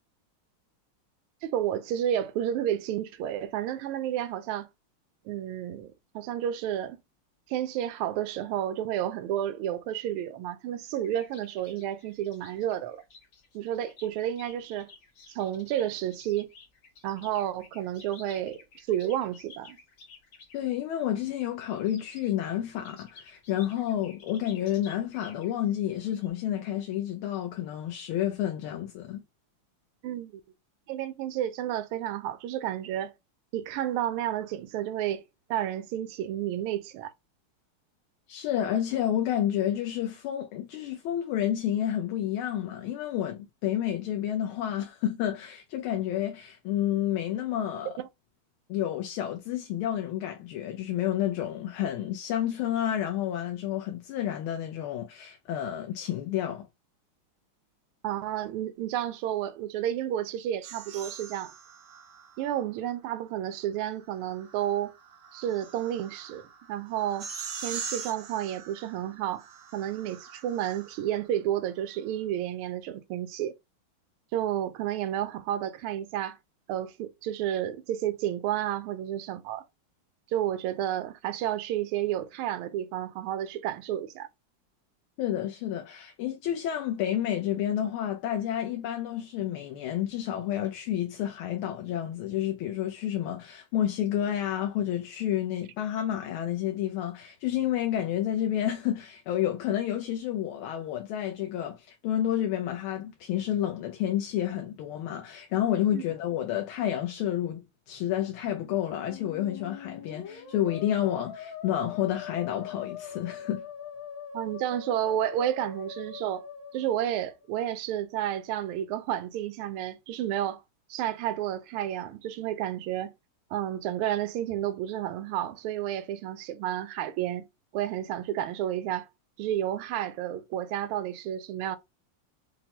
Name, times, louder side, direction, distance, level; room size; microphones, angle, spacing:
voice 1, 1.4-4.7 5.3-7.0 7.5-13.0 13.5-14.9 15.3-16.5 17.0-18.6 18.9-19.8 30.0-30.4 30.9-33.1 33.5-35.2 35.5-37.1 48.0-48.1 58.0-61.5 62.4-64.9 65.3-66.4 66.7-67.3 67.6-69.4 69.7-73.5 74.3-76.4 76.7-79.6 80.3-84.3 105.9-106.0 114.3-116.4 116.7-120.6 120.9-123.1 123.5-127.4 127.7-129.1 129.4-131.8, right 11 dB, 85° right, 1.5 m, -31 dB
sound 1, 10.9-20.6 21.7-26.3, left 4 dB, 50° left, 1.1 m, -54 dB
voice 2, 20.5-29.2 38.3-48.0 48.7-56.7 85.2-113.6, left 11 dB, 80° left, 1.5 m, -30 dB
sound 2, 60.6-62.6 64.0-71.2, right 6 dB, 65° right, 0.7 m, -43 dB
Musical instrument, 108.9-117.6, left 7 dB, 65° left, 1.5 m, -42 dB
5.7 x 2.0 x 2.9 m
omnidirectional pair, 2.3 m